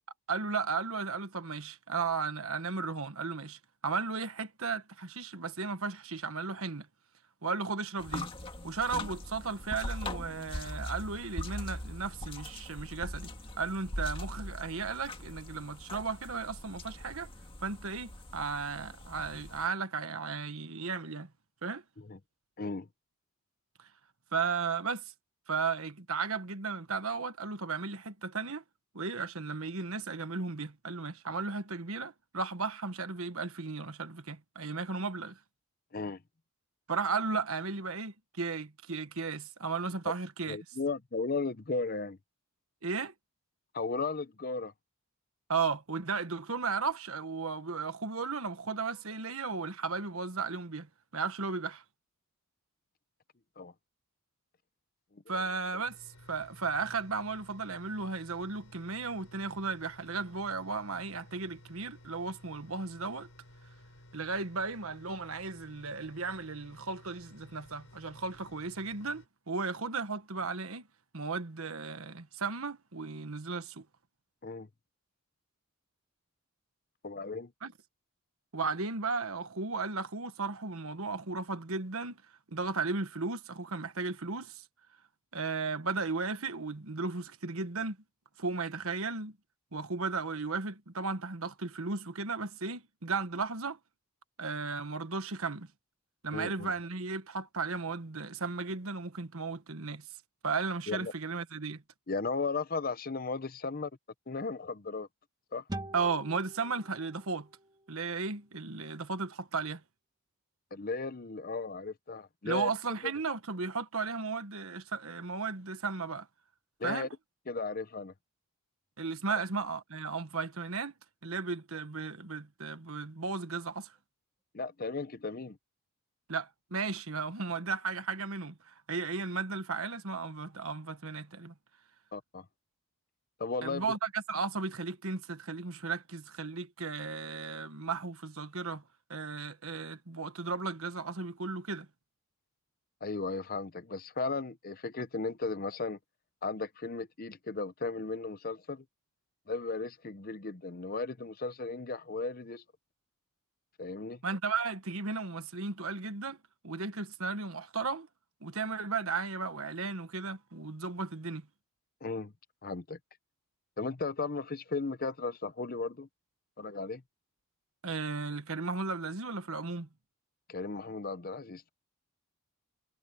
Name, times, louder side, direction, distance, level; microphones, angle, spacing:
voice 1, 0.3-6.9 7.4-8.3 8.6-13.3 13.6-17.3 17.6-21.3 21.6-21.8 23.8-23.9 24.3-25.1 25.5-28.6 28.9-35.4 36.9-40.6 42.8-43.1 45.5-51.8 55.3-56.0 56.3-63.3 64.1-70.9 71.1-73.8 77.6-77.7 78.5-82.2 82.5-84.6 85.3-88.0 88.4-89.4 89.7-93.8 94.4-95.7 96.2-100.1 100.4-101.8 105.9-107.5 107.9-109.8 112.4-116.3 116.8-117.1 119.0-120.9 121.2-123.9 126.3-131.5 133.6-138.8 139.1-141.9 154.2-156.4 156.6-158.1 158.4-161.5 167.8-169.9, right 4 dB, 70° right, 1.4 m, -35 dB
sound 1, 8.0-19.7, left 1 dB, 25° left, 1.8 m, -41 dB
voice 2, 22.6-22.9 35.9-36.2 40.0-40.1 40.5-42.2 43.7-44.7 53.6-53.7 55.1-55.4 74.4-74.7 77.0-77.5 96.3-96.7 100.9-101.1 102.1-103.9 104.3-105.1 105.5-105.6 110.7-112.7 116.8-117.1 117.5-118.1 119.3-119.4 124.5-125.6 132.1-132.4 133.4-133.9 143.0-146.0 146.4-148.8 149.5-152.6 153.8-154.2 162.0-162.3 162.6-163.0 163.8-166.1 166.6-167.0 170.5-171.7, left 3 dB, 40° left, 0.8 m, -35 dB
sound 2, 55.9-69.3, left 1 dB, 75° left, 4.2 m, -56 dB
sound 3, 105.7-109.1, right 1 dB, 20° right, 2.3 m, -46 dB
head